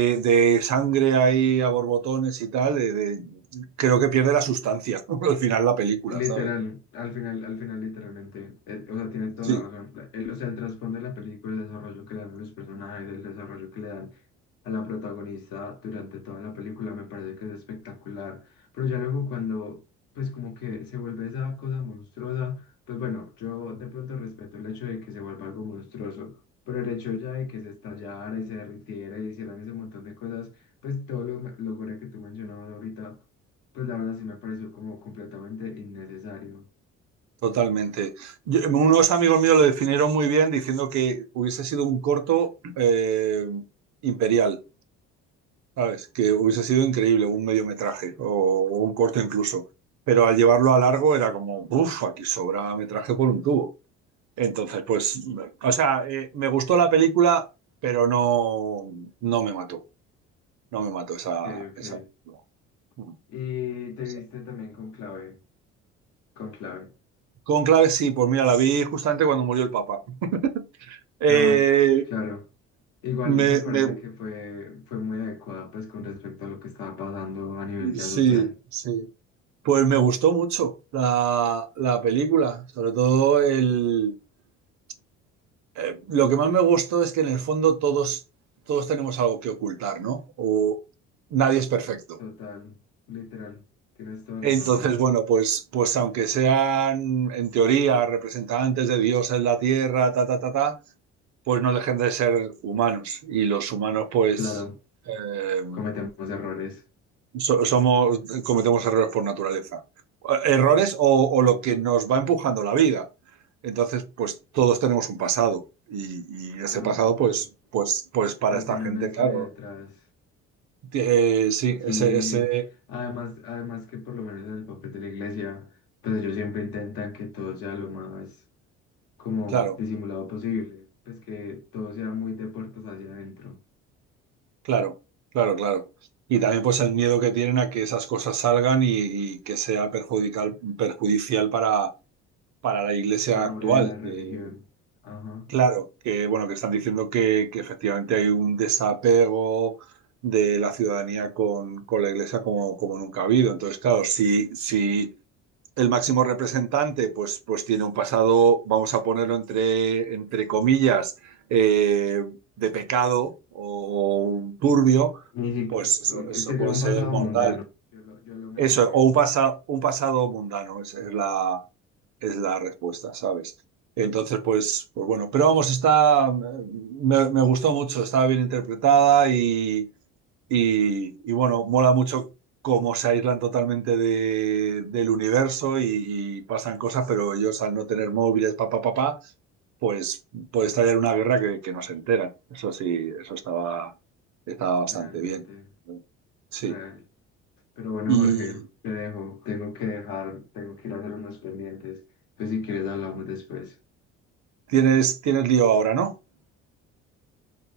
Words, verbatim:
de sangre ahí a borbotones y tal, de, de, creo que pierde la sustancia al final la película. Literal, al final, al final literalmente, el, o sea, tiene toda sí. la razón. El, o sea, el trasfondo de la película, el desarrollo que le dan a los personajes, el desarrollo que le dan a la protagonista durante toda la película me parece que es espectacular. Pero ya luego cuando, pues como que se vuelve esa cosa monstruosa, pues bueno, yo de pronto respeto el hecho de que se vuelva algo monstruoso, pero el hecho ya de que se estallara y se derritiera y hicieran ese montón de cosas, pues todo lo, lo gore que tú mencionabas ahorita, pues la verdad sí me pareció como completamente innecesario. Totalmente. Yo, unos amigos míos lo definieron muy bien diciendo que hubiese sido un corto eh, imperial, ¿sabes? Que hubiese sido increíble, un mediometraje o, o un corto incluso, pero al llevarlo a largo era como, uff, aquí sobra metraje por un tubo. Entonces, pues, o sea, eh, me gustó la película, pero no, no me mató. No me mató esa... Okay, okay. esa no. ¿Y te viste también Conclave? Conclave. Conclave, sí, pues mira, la vi justamente cuando murió el Papa. eh, claro. Igual me, me parece me... que fue, fue muy adecuada pues con respecto a lo que estaba pasando a nivel de Sí, sí. Pues me gustó mucho la, la película, sobre todo el... Eh, lo que más me gustó es que en el fondo todos, todos tenemos algo que ocultar, ¿no? O nadie es perfecto. Total, literal. Tienes todo Entonces, bueno, pues, pues aunque sean en teoría representantes de Dios en la tierra, ta, ta, ta, ta, pues no dejen de ser humanos. Y los humanos, pues... Claro. Eh, cometemos errores. So, somos, cometemos errores por naturaleza. Errores o, o lo que nos va empujando la vida. Entonces, pues todos tenemos un pasado. Y, y ese pasado, pues, pues, pues para esta gente, claro. Eh, sí, sí, ese, ese... Además, además que por lo menos en el papel de la iglesia, pues ellos siempre intentan que todo sea lo más como claro. disimulado posible. Pues que todo sea muy de puertas hacia adentro. Claro, claro, claro. Y también pues el miedo que tienen a que esas cosas salgan y, y que sea perjudicial, perjudicial para, para la iglesia actual. Eh, Ajá. Claro, que bueno, que están diciendo que, que efectivamente hay un desapego de la ciudadanía con, con la iglesia como, como nunca ha habido. Entonces, claro, si, si el máximo representante pues, pues tiene un pasado, vamos a ponerlo entre, entre comillas, eh, de pecado o turbio, pues eso, eso puede ser mundano. Eso, o un, pasa, un pasado mundano, esa es la, es la respuesta, ¿sabes? Entonces, pues, pues bueno, pero vamos, está, me, me gustó mucho, estaba bien interpretada y, y, y bueno, mola mucho cómo se aíslan totalmente de, del universo y, y pasan cosas, pero ellos al no tener móviles, papá, papá, pa, pues puede estallar una guerra que, que no se enteran. Eso sí, eso estaba, estaba bastante bien. Sí. Pero bueno, Jorge, te dejo, tengo que dejar, tengo que ir a hacer unos pendientes. Pues si quieres hablamos después. Tienes, tienes lío ahora, ¿no?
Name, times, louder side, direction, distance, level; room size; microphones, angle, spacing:
voice 1, 0.0-6.5 9.5-9.6 37.4-43.6 44.0-44.6 45.8-49.6 50.1-53.7 54.4-57.4 57.8-59.8 60.7-62.0 63.0-63.2 67.5-72.0 73.2-74.0 77.8-79.1 79.6-84.2 85.8-88.2 88.7-90.8 91.3-92.2 94.4-100.8 101.5-104.4 105.1-105.8 107.3-109.8 110.2-113.1 113.6-115.6 115.9-117.5 117.7-119.5 120.9-122.6 129.5-129.7 134.6-134.9 135.3-135.8 136.3-141.9 142.6-144.5 145.5-149.7 150.2-155.1 155.8-161.1 161.5-165.2 165.7-167.5 168.6-171.6 172.2-173.5 174.0-179.9 180.5-182.3 182.6-189.2 189.8-193.9 194.5-195.5 195.9-196.0 196.5-196.8 198.1-198.5 204.7-206.1, right 8 dB, 55° right, 0.6 m, -23 dB
voice 2, 6.1-14.2 14.6-18.5 18.7-19.8 20.1-26.3 26.7-30.5 30.8-33.2 33.7-36.7 61.4-62.1 63.3-65.4 66.4-66.9 71.3-71.6 72.1-72.4 73.0-78.5 92.2-92.8 93.1-93.6 94.0-95.0 104.4-104.8 105.7-106.8 116.7-117.4 118.5-120.0 121.9-122.5 122.9-125.7 126.0-128.4 129.2-133.6 143.3-144.6 145.0-145.5 165.3-167.6 167.9-169.0 194.9-195.7 196.6-197.0 197.8-202.0 202.4-203.7, left 6 dB, 75° left, 0.8 m, -33 dB
2.3 x 2.0 x 3.2 m
supercardioid pair, 65°, 34 cm